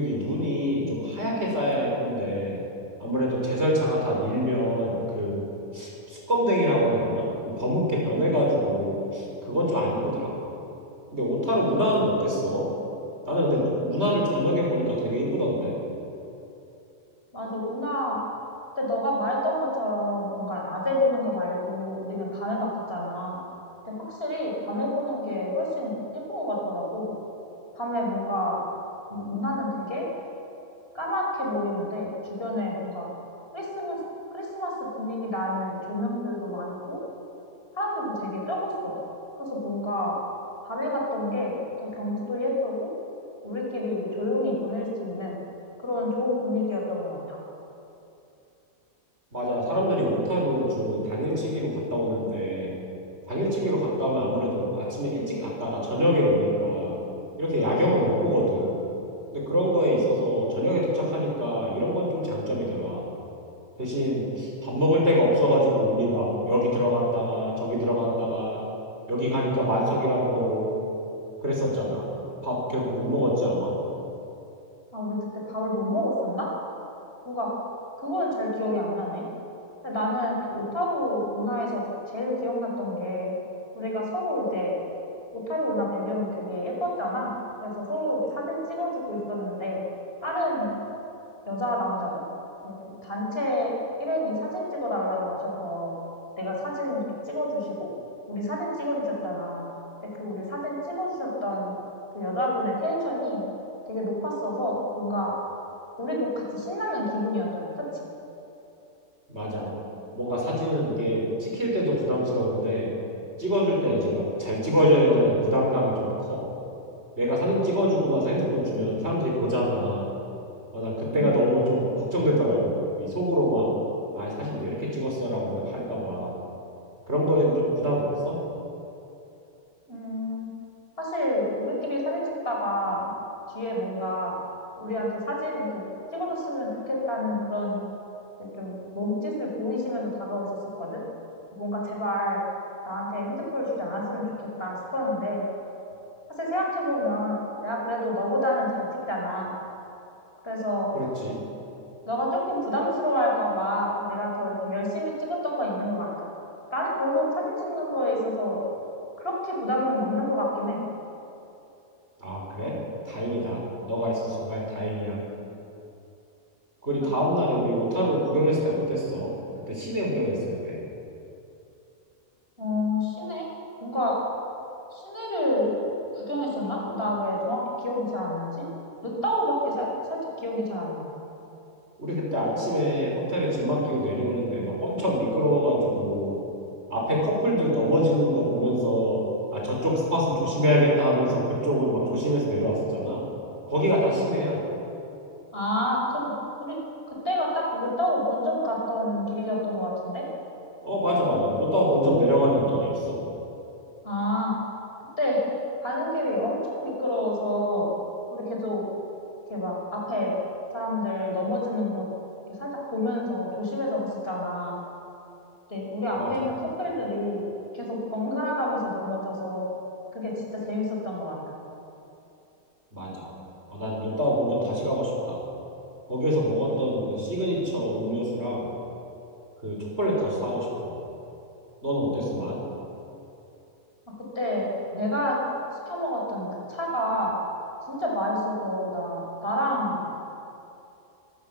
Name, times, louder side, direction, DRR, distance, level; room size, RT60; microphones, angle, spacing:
voice 1, 0.0-2.6 3.0-5.4 5.7-10.3 11.1-12.7 13.3-15.8 49.3-52.7 53.3-56.9 57.4-58.8 59.3-63.0 63.8-68.6 69.1-70.8 71.4-72.0 72.4-73.7 109.3-109.7 110.1-112.9 113.4-116.4 117.2-120.0 120.7-123.7 124.1-126.3 127.1-128.4 150.9-151.4 162.2-162.7 163.0-163.6 163.9-165.2 166.8-169.3 169.7-170.8 182.0-186.4 186.9-189.2 189.5-193.2 193.7-194.6 200.8-203.2 216.2-216.3 222.9-223.3 223.7-225.4 226.1-228.7 229.6-230.9 231.8-232.6, equal, 45° right, -3 dB, 6.1 m, -25 dB
voice 2, 17.3-18.2 18.8-23.4 23.8-27.1 27.7-28.6 29.1-30.1 30.9-32.1 32.4-33.1 33.5-34.0 34.3-37.0 37.8-39.0 39.4-40.2 40.6-42.9 43.4-45.4 45.8-47.4 74.9-75.2 75.5-76.5 77.2-77.5 78.0-79.2 79.8-83.3 83.7-84.8 85.3-87.3 87.6-89.8 90.2-90.7 91.4-92.2 92.6-96.0 96.4-97.9 98.3-99.7 100.0-101.7 102.1-103.4 103.9-105.4 106.0-107.9 121.1-121.3 129.9-130.5 131.0-133.1 133.5-134.4 134.8-135.8 136.1-137.8 138.4-140.5 140.8-141.0 141.5-142.4 142.8-145.5 146.3-149.5 150.4-151.0 152.1-156.3 156.7-158.6 159.2-160.8 167.0-167.1 172.6-173.5 173.8-174.2 174.9-175.7 176.1-178.6 179.0-181.1 195.5-196.3 196.6-196.8 197.1-200.3 204.0-204.6 205.2-205.4 205.8-207.9 208.3-208.9 209.5-210.4 210.7-212.1 212.6-214.8 215.7-217.5 217.7-219.7 220.1-221.6 234.2-235.4 235.9-237.4 237.9-240.2, left 1 dB, 45° left, -2 dB, 5.4 m, -28 dB
24.5 x 18.0 x 7.4 m, 2.8 s
omnidirectional pair, 1.5 m